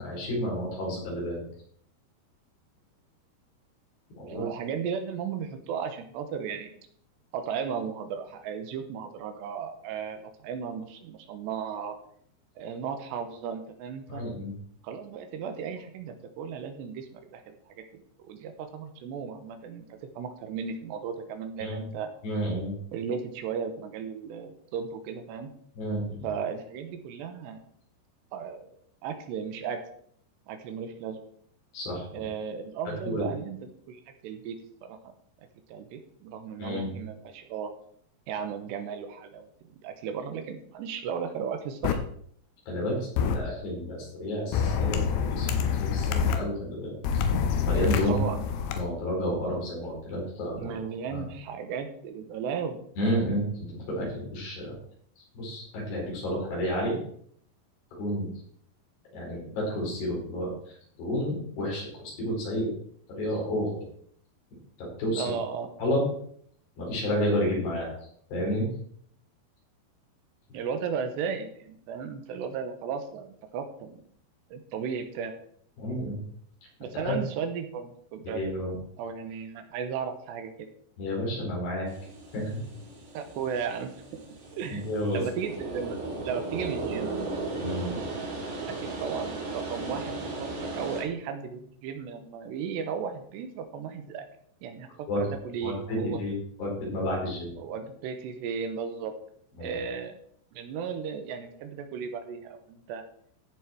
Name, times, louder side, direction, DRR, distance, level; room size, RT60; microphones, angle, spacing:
voice 1, 0.0-1.4 4.1-4.5 14.1-14.5 21.6-21.8 22.2-22.7 25.8-26.3 31.7-32.2 33.0-33.2 36.6-36.9 42.7-47.3 47.6-48.2 48.7-50.7 51.1-51.3 53.0-54.7 55.3-55.6 55.9-57.0 58.0-58.3 59.1-61.9 62.2-62.7 63.1-63.8 64.8-65.2 65.8-66.0 66.8-67.9 68.3-68.7 75.8-76.2 77.0-77.2 78.3-78.7 81.0-81.9 82.3-82.6 84.7-85.2 87.6-88.0 95.1-95.3 95.6-96.3 96.6-97.5 99.6-99.7, equal, 70° left, -3 dB, 7.1 m, -30 dB
voice 2, 4.3-6.7 7.3-12.0 12.6-14.2 14.8-22.1 22.9-25.5 26.2-27.6 28.3-28.7 29.0-29.8 30.5-31.2 32.1-33.6 33.9-35.0 35.7-37.7 38.3-39.5 39.8-42.0 48.0-48.4 50.6-52.8 65.1-65.7 70.5-74.0 74.5-75.3 76.8-78.4 79.0-80.7 83.1-84.2 84.5-87.2 88.7-94.3 94.6-96.2 97.6-99.1 99.6-100.1 100.5-103.0, right 6 dB, 80° right, 7 dB, 3.2 m, -35 dB
sound 1, 41.8-41.9 43.2-43.4 44.5-46.4 47.0-48.8, left 7 dB, 90° left, 3.2 m, -26 dB
sound 2, 81.9-91.0, right 3 dB, 60° right, 4.8 m, -36 dB
14.5 x 7.0 x 4.6 m, 0.63 s
omnidirectional pair, 5.0 m